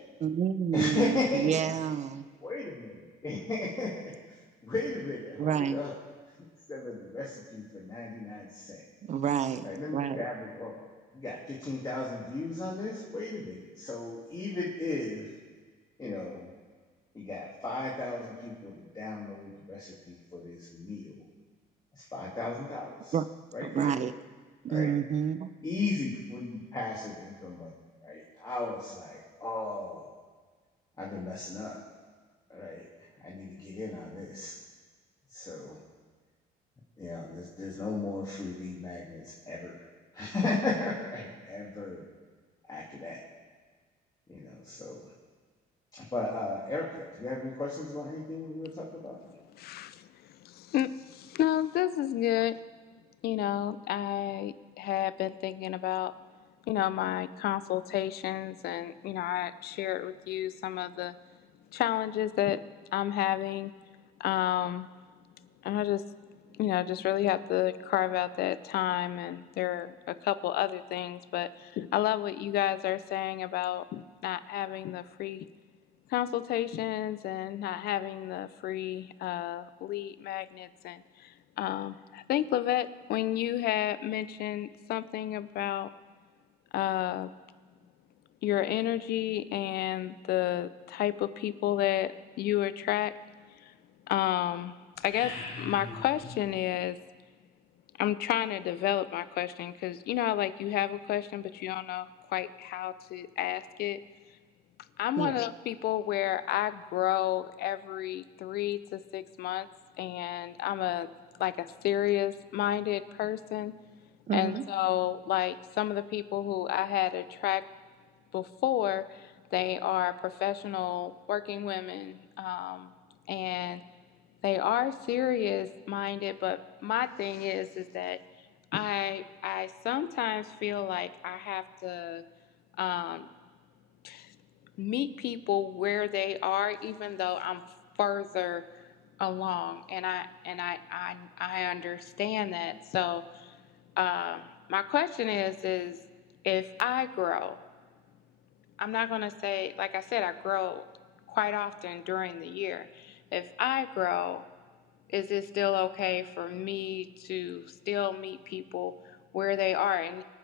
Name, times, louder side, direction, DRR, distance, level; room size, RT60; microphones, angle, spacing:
voice 1, 0.2-2.3 5.4-5.8 9.0-9.7 9.9-10.2 23.1-23.3 23.6-24.1 24.6-25.5 105.2-105.4 114.3-114.6, right 8 dB, 45° right, 13 dB, 0.6 m, -29 dB
voice 2, 0.7-1.8 2.4-5.9 6.4-8.8 9.6-10.9 11.1-15.3 16.0-16.5 17.1-21.2 21.9-23.2 23.5-23.9 24.7-24.9 25.6-27.7 28.0-30.1 31.0-31.8 32.5-34.6 35.3-35.8 37.0-39.9 40.1-42.0 42.6-43.2 44.3-45.1 45.9-49.2, left 3 dB, 25° left, -5 dB, 2.4 m, -36 dB
voice 3, 49.6-52.6 53.2-56.1 56.7-61.2 61.7-62.6 62.9-63.7 64.2-64.9 65.6-66.0 66.5-75.5 76.1-85.9 86.7-87.3 88.4-93.1 93.6-93.7 94.1-97.0 98.0-104.0 105.0-109.7 110.0-111.1 111.4-113.7 114.3-117.6 118.3-122.9 123.3-123.8 124.4-128.2 128.7-132.2 132.8-133.3 134.0-134.3 134.8-137.6 138.0-138.8 139.2-143.5 144.0-146.0 146.4-147.6 148.8-150.8 151.3-154.4 155.1-160.2, left 13 dB, 70° left, 15 dB, 0.6 m, -31 dB
sound 1, 95.0-96.5, left 3 dB, 45° left, 4.4 m, -41 dB
24.0 x 9.4 x 3.4 m, 1.5 s
cardioid pair, 110°, 17 cm